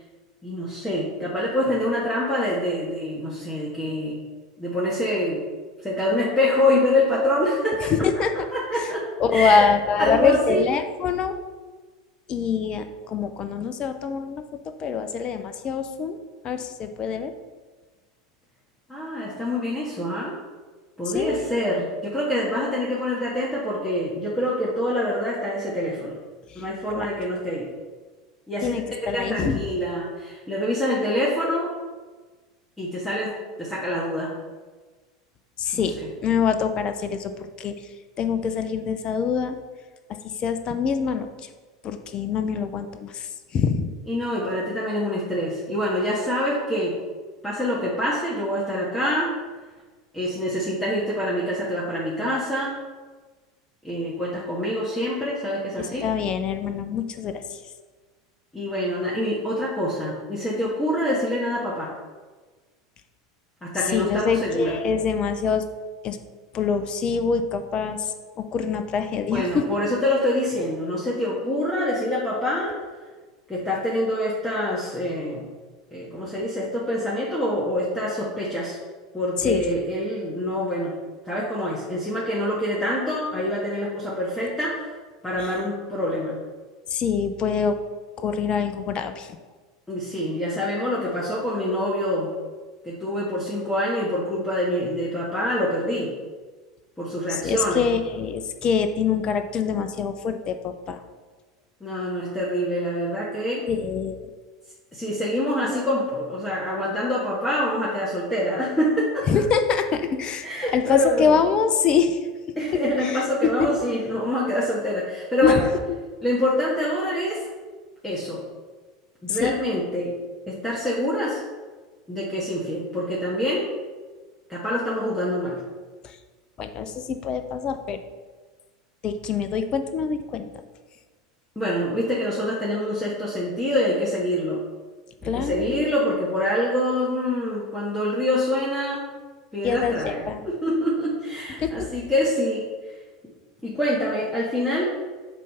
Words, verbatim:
y no sé, capaz le puedes tender una trampa de, de, de no sé, de, que, de ponerse cerca de un espejo y ver el patrón. O agarrar el teléfono y como cuando uno se va a tomar una foto, pero hacerle demasiado zoom, a ver si se puede ver. Ah, está muy bien eso, ¿ah? ¿eh? Podría sí. ser. Yo creo que vas a tener que ponerte atenta porque yo creo que toda la verdad está en ese teléfono. No hay forma de que no esté ahí. Y así te quedas tranquila. Le revisas el teléfono y te sale, te saca la duda. Sí, me va a tocar hacer eso porque tengo que salir de esa duda, así sea esta misma noche, porque no me lo aguanto más. Y no, y para ti también es un estrés. Y bueno, ya sabes que pase lo que pase, yo voy a estar acá. Eh, si necesitas irte para mi casa, te vas para mi casa. Eh, cuentas conmigo siempre, sabes que es así. Está bien, hermana, muchas gracias. Y bueno, y otra cosa, ni se te ocurra decirle nada a papá. Hasta que sí, no estamos seguros. Que es demasiado explosivo y capaz ocurre una tragedia. Bueno, por eso te lo estoy diciendo. No se te ocurra decirle a papá que estás teniendo estas, eh, eh, ¿cómo se dice? Estos pensamientos o, o estas sospechas. Porque sí. él no, bueno, ¿sabes cómo es? Encima que no lo quiere tanto, ahí va a tener la cosa perfecta para dar un problema. Sí, puede ocurrir algo grave. Sí, ya sabemos lo que pasó con mi novio que tuve por cinco años y por culpa de mi de papá lo perdí, por sus reacciones. Es que, es que tiene un carácter demasiado fuerte, papá. No, no, es terrible, la verdad que... Sí. Si seguimos así, con, o sea, aguantando a papá, vamos a quedar solteras. Al paso Pero, que vamos, sí. Al paso que vamos, sí, nos vamos a quedar solteras. Pero bueno, lo importante ahora es eso. Realmente sí. estar seguras de que es infiel. Porque también, capaz lo estamos jugando mal. Bueno, eso sí puede pasar, pero de que me doy cuenta, me doy cuenta. Bueno, viste que nosotros tenemos un sexto sentido y hay que seguirlo. Claro. Hay que seguirlo porque por algo, cuando el río suena, piedras trae. Así que sí. Y cuéntame, al final,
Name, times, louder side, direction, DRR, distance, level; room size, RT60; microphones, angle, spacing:
voice 1, 0.4-4.2 4.6-5.4 5.8-7.9 8.5-9.7 10.0-10.6 18.9-20.4 21.0-26.1 26.5-27.7 28.5-31.7 32.8-34.3 35.7-36.1 44.1-46.9 47.4-49.3 50.1-52.8 53.8-56.1 58.5-61.9 63.6-64.8 69.3-72.7 73.5-75.5 75.9-78.8 79.1-80.9 81.2-84.9 85.2-86.4 89.9-92.3 92.8-96.1 97.0-97.8 101.8-103.6 104.9-109.4 110.4-111.4 112.5-115.6 116.2-117.4 118.0-118.4 119.2-120.2 120.5-121.4 122.1-123.7 124.5-125.6 131.5-134.6 135.2-139.1 139.5-142.6 143.6-144.9, left 1 dB, 10° left, -6 dB, 1.6 m, -25 dB
voice 2, 7.9-8.5 8.7-8.9 9.2-11.4 12.3-14.4 14.8-16.2 16.4-17.3 21.1-21.5 26.6-26.7 26.9-27.1 28.6-29.6 35.6-37.8 38.2-39.6 40.2-41.5 41.8-43.9 55.8-57.6 63.9-65.6 66.0-66.2 66.5-69.6 79.4-79.6 85.4-85.5 86.9-87.8 88.2-89.4 97.3-101.0 103.7-104.3 109.3-110.5 110.7-112.2 113.0-113.2 113.6-113.7 115.4-115.5 119.3-119.5 126.0-126.2 126.6-128.0 129.0-130.5 135.2-135.8 139.6-140.4 141.6-141.7, left 6 dB, 40° left, 8 dB, 0.6 m, -25 dB
7.5 x 3.3 x 5.5 m, 1.3 s
hypercardioid pair, 85°, 2 cm